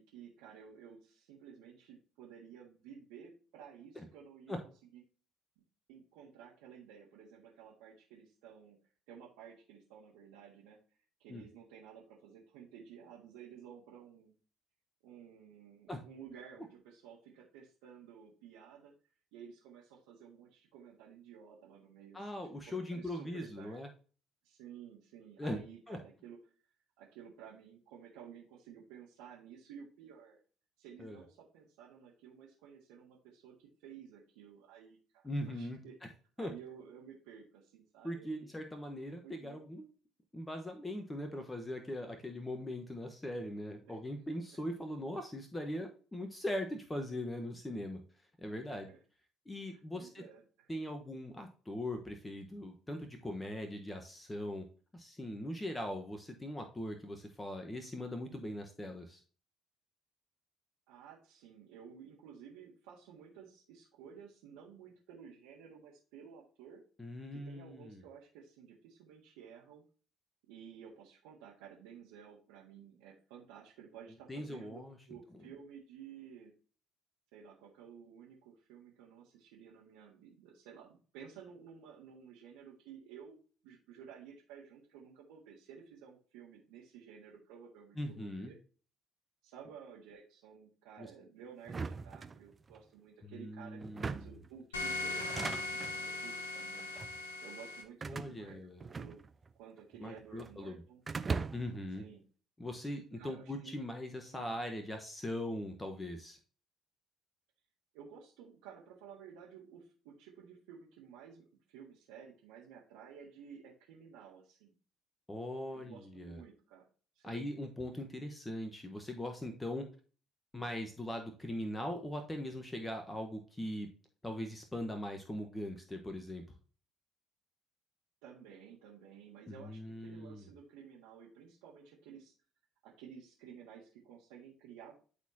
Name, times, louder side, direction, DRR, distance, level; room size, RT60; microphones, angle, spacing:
voice 1, 0.0-4.5 4.9-5.0 5.9-8.8 9.1-10.8 11.2-14.4 15.0-18.9 19.3-22.4 22.7-23.8 24.4-26.4 27.0-30.4 30.8-36.0 36.4-38.5 39.2-39.7 43.9-44.0 48.7-49.0 49.7-50.8 60.9-66.8 67.3-69.8 70.5-74.8 75.1-76.5 77.3-83.4 83.6-88.6 89.4-96.9 97.4-98.6 98.9-99.2 99.5-101.0 102.0-102.2 103.2-103.7 104.3-104.6 107.9-114.7 115.7-116.8 117.1-117.5 128.2-132.3 132.8-134.9, right 7 dB, 70° right, -5 dB, 1.8 m, -54 dB
voice 2, 22.1-23.9 25.4-25.6 25.9-26.0 31.0-31.2 35.2-35.8 36.4-36.5 38.0-39.9 40.3-48.0 48.4-48.9 49.5-50.2 50.7-54.6 54.9-59.2 67.0-68.0 74.3-75.0 88.0-88.5 91.0-91.1 93.2-94.4 98.1-98.9 100.0-100.8 101.5-102.0 102.6-106.4 115.3-116.4 117.2-119.9 120.5-123.9 124.2-126.4 129.5-130.4, left 1 dB, 15° left, 4 dB, 1.3 m, -40 dB
sound 1, 91.7-92.8 93.8-94.5 95.2-96.0 96.8-97.2 98.0-99.5 99.8-100.6 101.1-101.8, right 4 dB, 30° right, 0.6 m, -40 dB
sound 2, 94.7-97.8, left 2 dB, 85° left, 1.3 m, -39 dB
12.5 x 4.2 x 2.9 m, 0.39 s
figure-of-eight pair, 50°, 0 cm